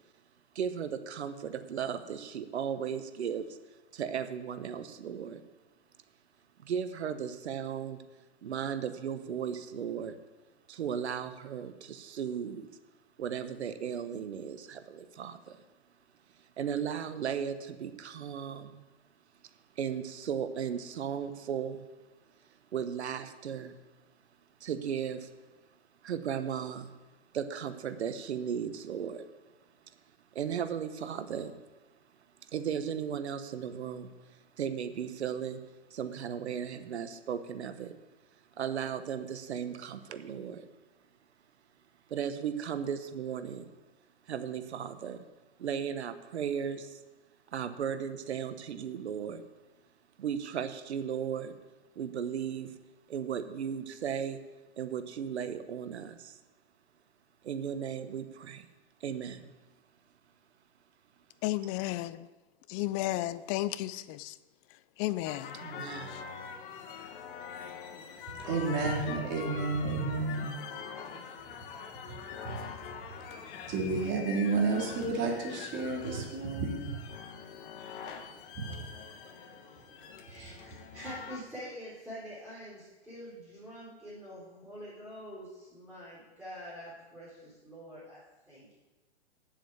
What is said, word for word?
Give her the comfort of love that she always gives to everyone else, Lord. Give her the sound mind of your voice, Lord, to allow her to soothe whatever the ailing is, Heavenly Father. And allow Leah to be calm and, so, and songful with laughter to give her grandma the comfort that she needs, Lord. And Heavenly Father, if there's anyone else in the room, they may be feeling some kind of way and have not spoken of it, allow them the same comfort, Lord. But as we come this morning, Heavenly Father, laying our prayers, our burdens down to you, Lord. We trust you, Lord. We believe in what you say and what you lay on us. In your name we pray. Amen. Amen. Amen. Thank you, sis. Amen. Amen. Amen. Do we have anyone else who would like to share this morning? Happy second Sunday. I am still drunk in the Holy Ghost. My God, our precious Lord, I thank you.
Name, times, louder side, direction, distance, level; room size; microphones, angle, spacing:
voice 1, 0.5-3.6 3.9-5.4 6.6-8.0 8.4-10.2 10.7-12.7 13.2-15.6 16.6-18.8 19.8-21.8 22.7-23.8 24.6-25.3 26.0-26.9 27.3-29.3 30.3-31.5 32.5-35.6 35.9-37.9 38.6-40.6 42.1-43.7 44.3-45.2 45.6-47.0 47.5-49.4 50.2-51.5 52.0-52.7 53.1-54.4 54.8-56.4 57.4-58.7 59.0-59.5 65.6-66.2, right 8 dB, 75° right, 1.2 m, -36 dB
voice 2, 61.4-62.3 62.7-64.4 65.0-65.6 66.1-66.2, left 16 dB, 30° left, 0.5 m, -33 dB
sound 1, 65.2-81.4, left 6 dB, 50° left, 1.5 m, -44 dB
voice 3, 68.3-70.5 71.7-71.8 72.1-72.2 72.4-72.6 72.9-73.0 73.7-77.0 78.5-78.8 80.4-80.5, right 3 dB, 30° right, 3.4 m, -31 dB
voice 4, 80.2-88.2 88.5-88.7, equal, 5° right, 4.8 m, -46 dB
8.5 x 7.6 x 8.8 m
hypercardioid pair, 125°, 33 cm